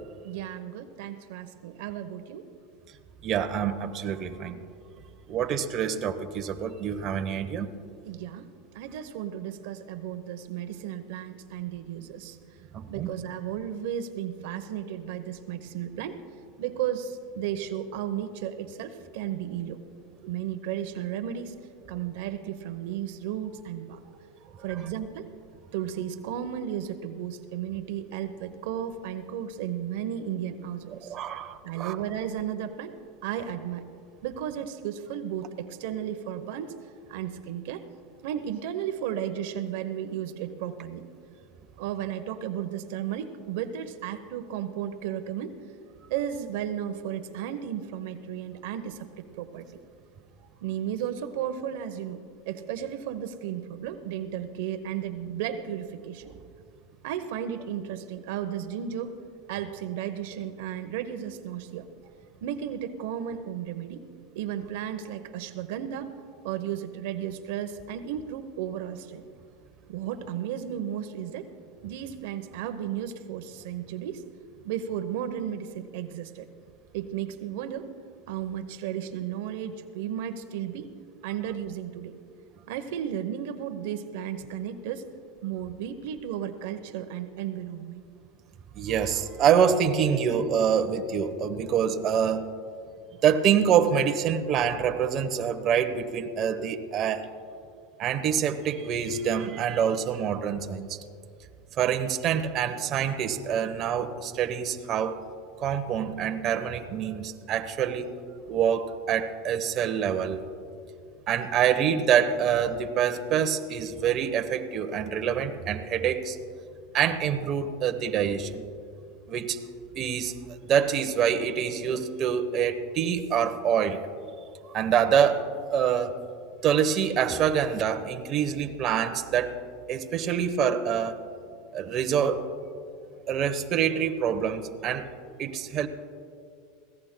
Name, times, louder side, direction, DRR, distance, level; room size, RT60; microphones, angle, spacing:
voice 1, 0.2-2.5 8.0-8.5 8.7-12.4 12.9-16.2 16.6-19.8 20.2-21.6 21.9-24.0 24.6-25.3 25.7-31.1 31.6-32.9 33.2-33.9 34.2-37.8 38.2-41.1 41.8-45.5 46.1-49.8 50.6-56.3 57.0-59.2 59.5-61.9 62.4-64.0 64.3-66.1 66.4-69.2 69.9-71.5 71.8-74.2 74.6-76.5 76.9-77.9 78.3-80.9 81.2-82.1 82.7-85.0 85.4-88.1, right 10 dB, 70° right, 8 dB, 0.8 m, -34 dB
voice 2, 3.2-4.6 5.3-7.7 12.7-13.1 24.4-24.8 31.0-32.0 88.7-92.5 93.2-97.3 98.0-101.0 101.8-105.2 105.6-108.1 108.5-110.5 111.3-116.4 116.9-118.6 119.3-119.6 119.9-120.3 120.6-124.0 124.7-126.1 126.6-129.6 129.9-131.2 131.7-132.5 133.3-135.1 135.4-135.9, right 8 dB, 35° right, 6 dB, 0.9 m, -26 dB
25.5 x 16.5 x 2.2 m, 2.4 s
supercardioid pair, 145°, 0 cm